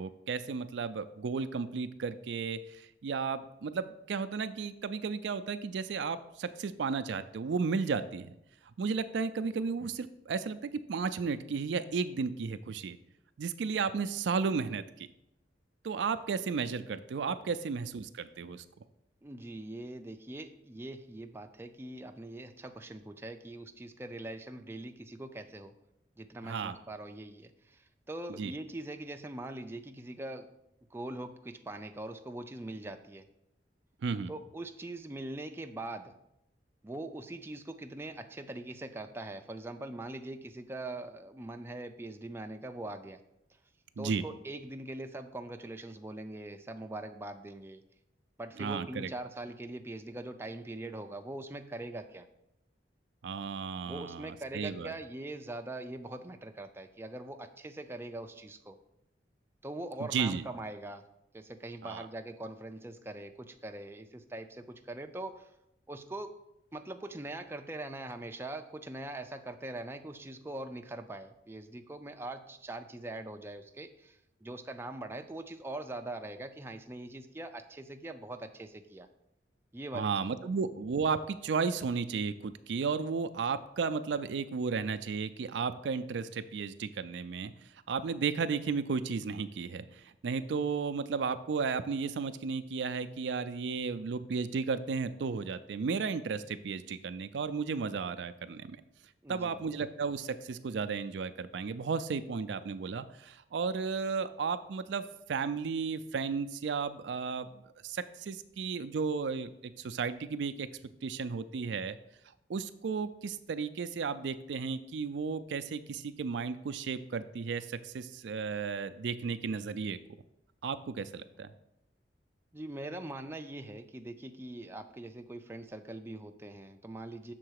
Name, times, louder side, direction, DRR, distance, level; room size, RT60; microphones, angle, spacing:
voice 1, 0.0-8.3 8.8-13.0 13.4-14.8 15.8-18.6 26.4-26.8 28.4-28.5 34.0-34.3 44.0-44.2 48.6-49.1 53.2-54.9 60.1-60.5 61.8-62.1 79.9-87.5 87.9-98.8 99.3-107.5 107.8-110.7 111.0-112.0 112.5-120.0 120.6-121.5, right 5 dB, 80° right, 12 dB, 0.4 m, -34 dB
voice 2, 19.2-25.7 26.2-30.5 30.9-33.3 34.3-36.1 36.8-43.2 44.0-47.8 48.4-52.3 53.8-58.8 59.6-61.0 61.3-65.5 65.9-66.3 66.7-79.1 79.7-80.4 99.2-99.6 122.5-127.3, right 2 dB, 15° right, 6 dB, 0.4 m, -42 dB
6.7 x 3.8 x 6.4 m, 0.81 s
head